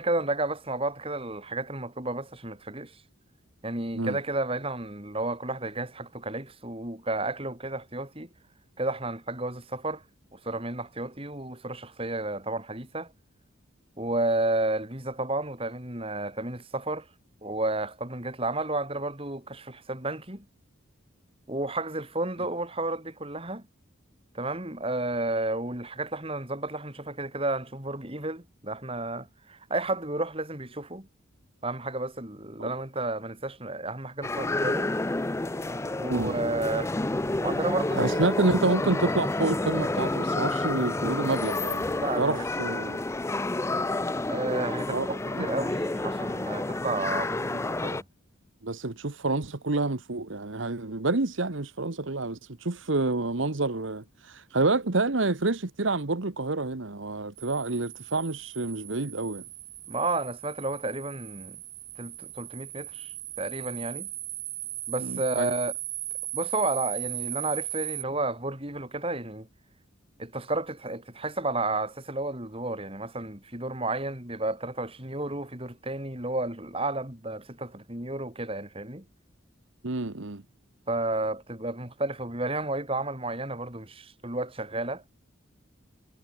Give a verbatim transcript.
كده نراجع بس مع بعض كده الحاجات المطلوبة بس عشان ما تتفاجئش. يعني كده امم كده بعيدا عن اللي هو كل واحد هيجهز حاجته كلبس وكأكل وكده احتياطي. كده احنا هنحتاج جواز السفر وصورة منا احتياطي وصورة شخصية طبعا حديثة، والفيزا طبعا، وتأمين تأمين السفر، وخطاب من جهة العمل، وعندنا برضو كشف الحساب بنكي وحجز الفندق والحوارات دي كلها. تمام. آه والحاجات اللي احنا نظبط اللي احنا نشوفها كده كده هنشوف برج ايفل ده، احنا اي حد بيروح لازم بيشوفه. اهم حاجه بس اللي انا وانت ما ننساش، اهم حاجه نصور فيديو. و- وعندنا انا برضو. سمعت ان انت ممكن تطلع فوق القمة بتاعته بس معرفش بيقولوا مبلغ تعرف. آه هتدفع كتير قوي عشان تطلع بس. بس بتشوف فرنسا كلها من فوق يعني هاي- باريس يعني مش فرنسا كلها بس بتشوف منظر. خلي بالك متهيألي ما يفرقش كتير عن برج القاهرة هنا، هو ارتفاع الارتفاع مش مش بعيد قوي يعني. ما آه، انا سمعت اللي هو تقريبا تلت- تلتمية متر تقريبا يعني. بس مم. حاجة. آه بص، هو على يعني اللي انا عرفته يعني اللي هو في برج ايفل وكده يعني التذكرة بتتح- بتتحسب على أساس اللي هو الدولار. يعني مثلا في دور معين بيبقى ب تلاتة وعشرين يورو، في دور تاني اللي هو الأعلى ب ستة وتلاتين يورو وكده، يعني فاهمني. امم فبتبقى مختلفة وبيبقى ليها مواعيد عمل معينة برضو، مش طول الوقت شغالة.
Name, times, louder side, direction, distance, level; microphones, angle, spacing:
voice 1, 0.0-3.0 3.6-8.3 8.8-10.0 10.3-13.1 14.0-17.1 17.4-20.5 21.5-23.6 24.3-31.1 31.6-34.9 36.0-37.0 37.4-38.2 41.9-42.5 44.3-48.0 59.9-61.6 62.0-64.1 64.9-65.7 66.3-69.5 70.2-79.1 80.9-85.0, right 2 dB, 25° right, 4.0 m, -32 dB
sound 1, 34.2-48.0, left 2 dB, 15° left, 0.5 m, -29 dB
voice 2, 38.0-41.9 42.2-43.0 44.9-45.1 45.3-45.5 48.6-59.4 65.0-65.5 79.8-80.4, right 3 dB, 70° right, 1.3 m, -28 dB
sound 2, 57.4-68.0, right 15 dB, 45° right, 1.5 m, -38 dB
head